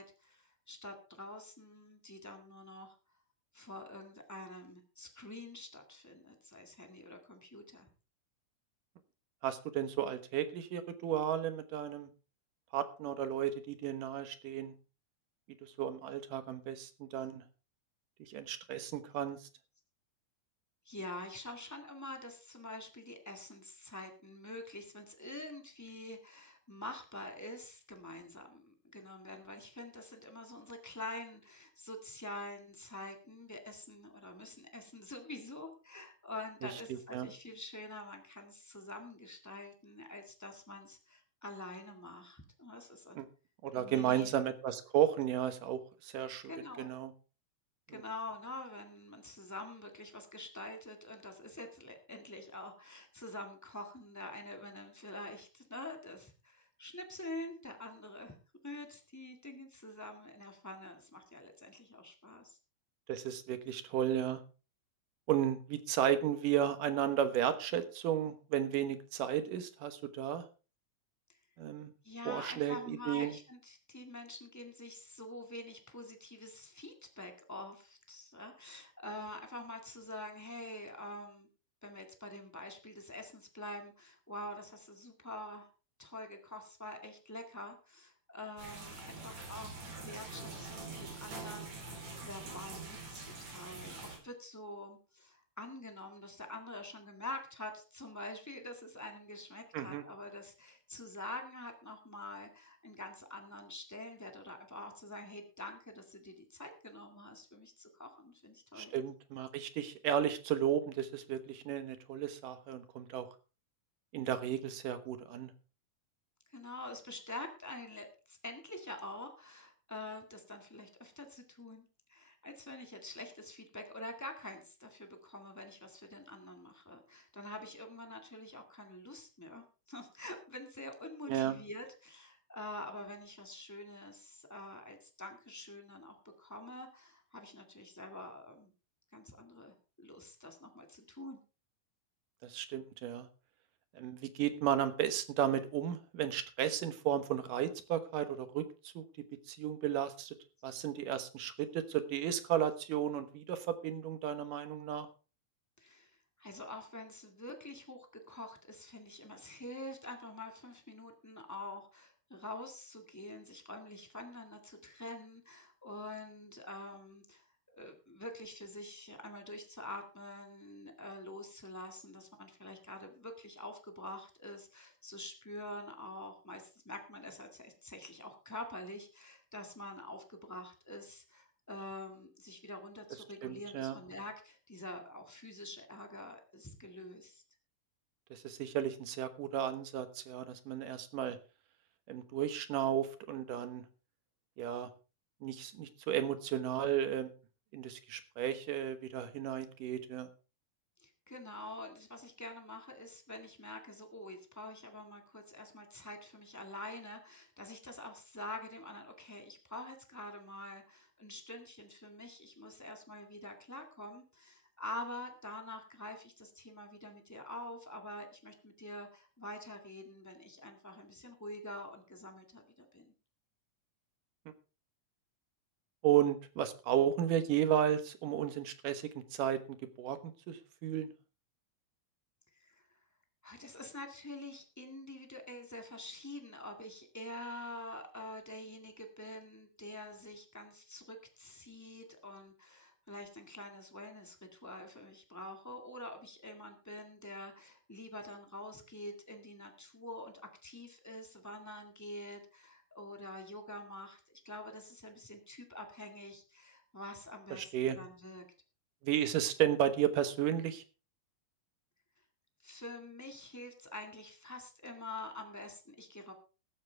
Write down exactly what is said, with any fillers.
Statt draußen, die dann nur noch vor irgendeinem Screen stattfindet, sei es Handy oder Computer. Hast du denn so alltägliche Rituale mit deinem Partner oder Leute, die dir nahestehen, wie du so im Alltag am besten dann dich entstressen kannst? Ja, ich schaue schon immer, dass zum Beispiel die Essenszeiten möglichst, wenn's irgendwie machbar ist, gemeinsam genommen werden, weil ich finde, das sind immer so unsere kleinen sozialen Zeiten. Wir essen oder müssen essen sowieso und dann ist Richtig, es ja. natürlich viel schöner, man kann's zusammen gestalten, als dass man's alleine macht. Und das ist dann Hm, oder irgendwie gemeinsam etwas kochen, ja, ist auch sehr schön, Genau. genau. Mhm. Genau, ne, wenn man zusammen wirklich was gestaltet und das ist jetzt letztendlich auch zusammen kochen. Der eine übernimmt vielleicht, ne, das Schnipseln, der andere rührt die Dinge zusammen in der Pfanne. Es macht ja letztendlich auch Spaß. Das ist wirklich toll, ja. Und wie zeigen wir einander Wertschätzung, wenn wenig Zeit ist? Hast du da, ähm, Ja, einfach Vorschläge, mal ich Ideen? finde, die Menschen geben sich so wenig positives Feedback oft, ja? Äh, einfach mal zu sagen: „Hey, ähm“ wenn wir jetzt bei dem Beispiel des Essens bleiben: „Wow, das hast du super toll gekocht, es war echt lecker.“ Ähm, einfach auch Wertschätzung dem anderen verbal mitzuteilen. Oft wird so angenommen, dass der andere schon gemerkt hat, zum Beispiel, dass es einem geschmeckt hat, Mhm. aber das zu sagen hat noch mal 'n ganz anderen Stellenwert oder einfach auch zu sagen: „Hey, danke, dass du dir die Zeit genommen hast, für mich zu kochen.“ Finde ich toll. Stimmt, mal richtig ehrlich zu loben, das ist wirklich 'ne 'ne tolle Sache und kommt auch in der Regel sehr gut an. Genau, es bestärkt einen letztendlich ja auch, äh, das dann vielleicht öfter zu tun, als wenn ich jetzt schlechtes Feedback oder gar keins dafür bekomme, wenn ich was für den anderen mache. Dann habe ich irgendwann natürlich auch keine Lust mehr, bin sehr Ja. unmotiviert. Äh, aber wenn ich was Schönes, äh, als Dankeschön dann auch bekomme, habe ich natürlich selber, ähm, ganz andere Lust, das noch mal zu tun. Das stimmt, ja. Ähm, wie geht man am besten damit um, wenn Stress in Form von Reizbarkeit oder Rückzug die Beziehung belastet? Was sind die ersten Schritte zur Deeskalation und Wiederverbindung deiner Meinung nach? Also, auch wenn's wirklich hochgekocht ist, finde ich immer, es hilft einfach mal fünf Minuten auch rauszugehen, sich räumlich voneinander zu trennen und, ähm, äh, wirklich für sich einmal durchzuatmen, äh, loszulassen, dass man vielleicht grade wirklich aufgebracht ist, zu spüren auch meistens merkt man es ja tatsächlich auch körperlich, dass man aufgebracht ist, ähm, sich wieder runter Das zu stimmt, regulieren, bis man ja. merkt, dieser auch physische Ärger ist gelöst. Das ist sicherlich 'n sehr guter Ansatz, ja, dass man erst mal, ähm, durchschnauft und dann, ja, nicht nicht so emotional, äh, in das Gespräch, äh, wieder hineingeht, ja. Genau, und was ich gerne mache, ist, wenn ich merke, so: „Oh, jetzt brauche ich aber mal kurz erst mal Zeit für mich alleine“, dass ich das auch sage dem anderen: „Okay, ich brauche jetzt grade mal 'n Stündchen für mich. Ich muss erst mal wieder klarkommen, aber danach greife ich das Thema wieder mit dir auf, aber ich möchte mit dir weiterreden, wenn ich einfach ein bisschen ruhiger und gesammelter wieder bin.“ Hm. Und was brauchen wir jeweils, um uns in stressigen Zeiten geborgen zu fühlen? Ah, das ist natürlich individuell sehr verschieden, ob ich eher, äh, derjenige bin, der sich ganz zurückzieht und vielleicht ein kleines Wellness-Ritual für mich brauche oder ob ich jemand bin, der lieber dann rausgeht in die Natur und aktiv ist, wandern geht oder Yoga macht. Ich glaube, das ist ein bisschen typabhängig, was am besten Verstehe. dann wirkt. Wie ist es denn bei dir persönlich? Für mich hilft's eigentlich fast immer am besten, ich gehe ra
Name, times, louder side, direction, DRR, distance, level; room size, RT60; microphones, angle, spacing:
voice 1, 0.0-3.0 3.5-7.9 20.8-43.2 43.7-44.3 46.4-46.9 47.9-58.4 58.6-62.6 72.0-81.5 81.8-85.7 86.0-109.0 116.5-138.7 139.1-141.4 155.8-187.4 201.0-223.1 232.5-232.8 233.4-258.4 262.6-266.3, left 1 dB, 15° left, 4 dB, 0.6 m, -47 dB
voice 2, 9.4-12.1 12.7-14.7 15.6-17.4 18.2-19.5 36.6-37.3 43.2-43.3 43.6-47.1 47.9-48.0 63.1-64.4 65.3-70.5 71.6-71.9 72.3-73.3 99.7-100.0 108.8-113.3 114.1-115.5 131.3-131.6 142.4-143.3 144.0-148.6 149.0-149.1 149.5-150.4 150.6-155.1 183.4-184.0 188.3-191.4 192.1-193.9 194.6-194.9 195.4-197.3 197.7-200.3 226.0-229.6 230.0-231.1 257.5-258.0 259.0-260.8, right 10 dB, 70° right, 11 dB, 2.8 m, -33 dB
sound 1, 88.6-94.2, right 3 dB, 50° right, 5.0 m, -45 dB
15.0 x 12.5 x 3.4 m, 0.33 s
omnidirectional pair, 4.0 m